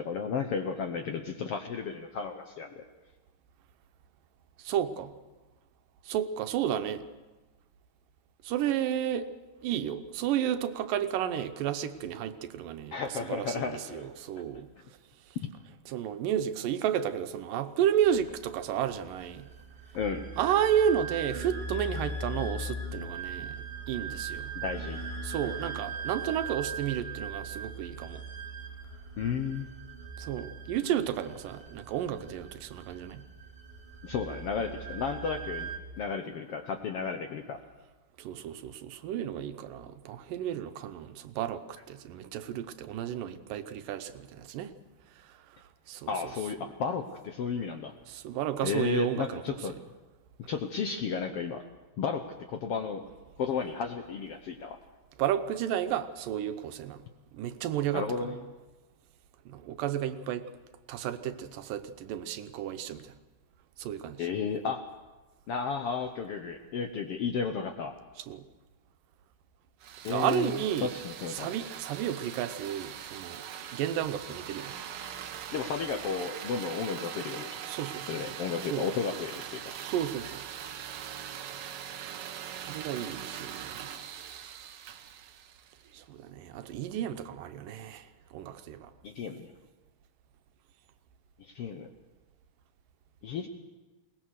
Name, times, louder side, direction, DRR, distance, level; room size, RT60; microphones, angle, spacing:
voice 1, 0.0-2.8 12.9-14.1 15.4-15.5 19.9-20.2 24.5-25.0 29.2-29.7 34.0-35.7 36.0-37.6 46.1-47.9 48.6-49.8 50.5-51.7 52.0-53.0 53.4-54.8 57.9-58.5 64.2-64.8 65.5-68.0 70.0-71.5 75.5-77.6 78.1-79.6 89.0-89.5 91.4-91.9 93.2-93.5, left 6 dB, 70° left, 6 dB, 1.4 m, -33 dB
voice 2, 4.6-5.1 6.1-7.0 8.4-9.3 9.6-13.0 13.3-14.7 15.9-19.5 20.4-23.5 23.9-24.5 25.2-28.2 30.2-33.2 38.2-44.7 45.9-46.1 48.1-49.4 55.2-57.0 57.3-58.1 59.5-60.4 60.9-63.0 63.8-64.2 68.3-68.4 70.1-70.9 71.4-73.4 73.7-74.7 77.7-78.4 78.7-78.8 79.8-80.4 82.5-83.9 85.9-88.1 88.3-88.9, right 10 dB, 90° right, 9 dB, 2.6 m, -32 dB
sound 1, 18.0-35.8, right 3 dB, 30° right, 0.9 m, -40 dB
hand saw, 69.8-86.0, right 9 dB, 70° right, 1.4 m, -42 dB
21.5 x 19.5 x 6.4 m, 1.2 s
omnidirectional pair, 3.8 m